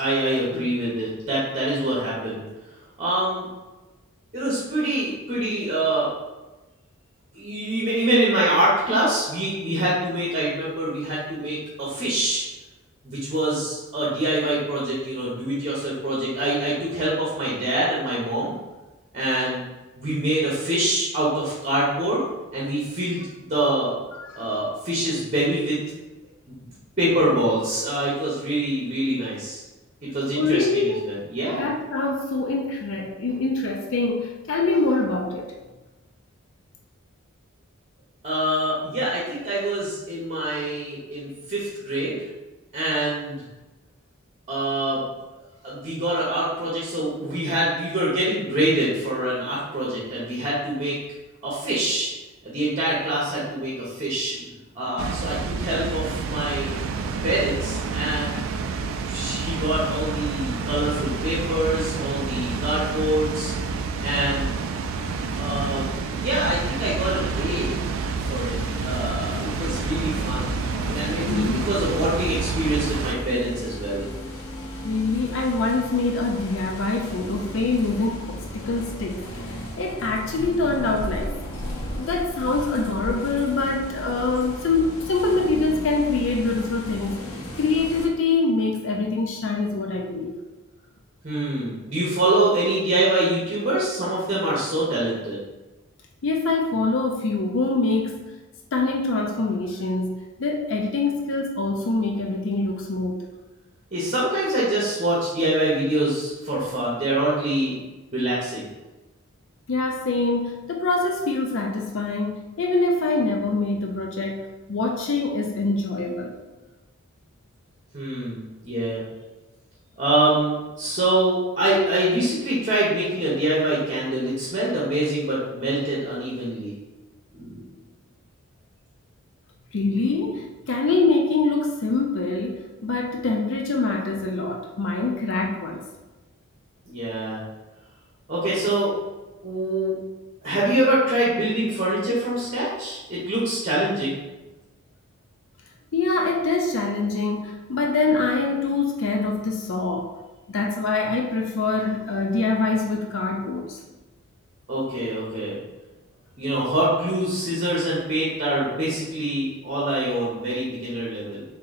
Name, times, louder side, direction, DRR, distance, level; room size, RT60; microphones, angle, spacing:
voice 1, 0.0-2.4 3.0-3.5 4.3-6.1 7.3-12.4 13.0-18.5 19.1-19.6 20.0-22.2 22.5-23.9 24.3-25.7 26.5-26.6 27.0-29.6 30.1-31.7 38.2-42.3 42.7-43.4 44.5-45.0 45.6-51.0 51.4-52.1 52.4-56.8 57.2-58.4 59.1-63.5 64.0-64.5 65.3-65.9 66.1-67.8 68.2-68.6 68.8-70.5 70.9-74.1 87.3-87.5 91.2-95.4 103.9-107.8 108.1-108.7 117.9-119.0 120.0-126.7 127.3-127.6 136.9-137.4 138.3-138.9 139.4-139.9 140.4-144.2 154.7-155.6 156.4-161.4, right 1 dB, 35° right, -6 dB, 0.9 m, -25 dB
voice 2, 24.1-24.4 30.4-31.1 31.5-35.5 71.2-71.7 74.8-79.2 79.5-81.3 81.9-87.2 87.6-90.3 96.2-98.2 98.7-103.2 109.7-114.4 114.7-116.3 129.7-135.8 145.9-150.1 150.5-153.8, left 3 dB, 60° left, 1 dB, 0.4 m, -24 dB
Water, 55.0-73.1, right 4 dB, 70° right, 0.3 m, -28 dB
sound 1, 68.2-88.1, equal, 85° left, 0.8 m, -35 dB
3.7 x 2.8 x 4.0 m, 1.1 s
head